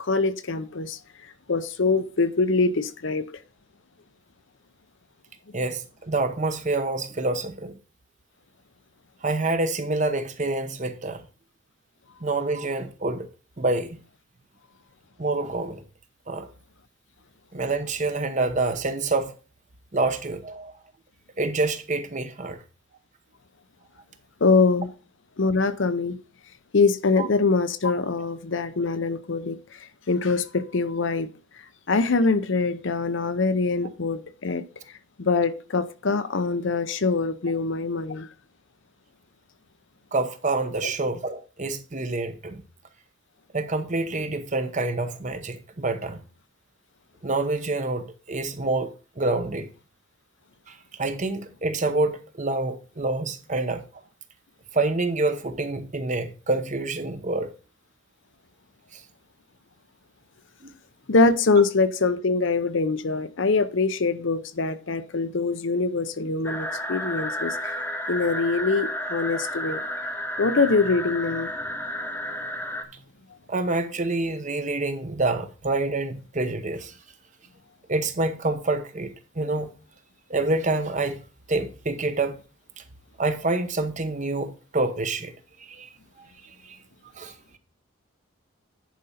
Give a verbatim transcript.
college campus was so vividly described. Yes, the atmosphere was philosophical. I had a similar experience with uh, Norwegian Wood by Murakami. Uh, Melancholy and uh, the sense of lost youth. It just hit me hard. Oh, Murakami. He is another master of that melancholic, introspective vibe. I haven't read uh, Norwegian Wood yet, but Kafka on the Shore blew my mind. Kafka on the Shore is brilliant too. A completely different kind of magic, but uh, Norwegian Wood is more grounded. I think it's about love, loss, and uh, finding your footing in a confusion world. That sounds like something I would enjoy. I appreciate books that tackle those universal human experiences in a really honest way. What are you reading now? I'm actually rereading The Pride and Prejudice. It's my comfort read. You know, every time I th- pick it up, I find something new to appreciate.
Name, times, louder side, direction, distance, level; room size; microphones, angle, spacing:
voice 1, 0.0-1.0 1.5-3.2 24.4-24.9 25.4-26.2 26.7-29.6 30.1-31.3 31.9-34.6 35.2-38.3 40.8-40.9 61.1-67.6 68.1-69.8 70.4-71.5, left 4 dB, 60° left, 0.7 m, -23 dB
voice 2, 5.5-7.7 9.2-11.2 12.2-13.3 13.6-14.0 15.2-15.8 16.3-16.5 17.5-19.3 19.9-20.7 21.4-22.6 27.2-27.3 40.1-42.6 43.5-46.2 47.2-48.9 49.2-49.7 51.0-53.8 54.7-57.5 58.9-59.0 73.5-76.9 77.9-79.7 80.3-81.2 81.5-82.4 83.2-85.3 85.6-85.9 86.7-86.8 87.2-87.6, right 2 dB, 35° right, 0.9 m, -27 dB
sound 1, 66.4-72.8, equal, 10° left, 0.9 m, -31 dB
10.5 x 5.3 x 4.2 m
head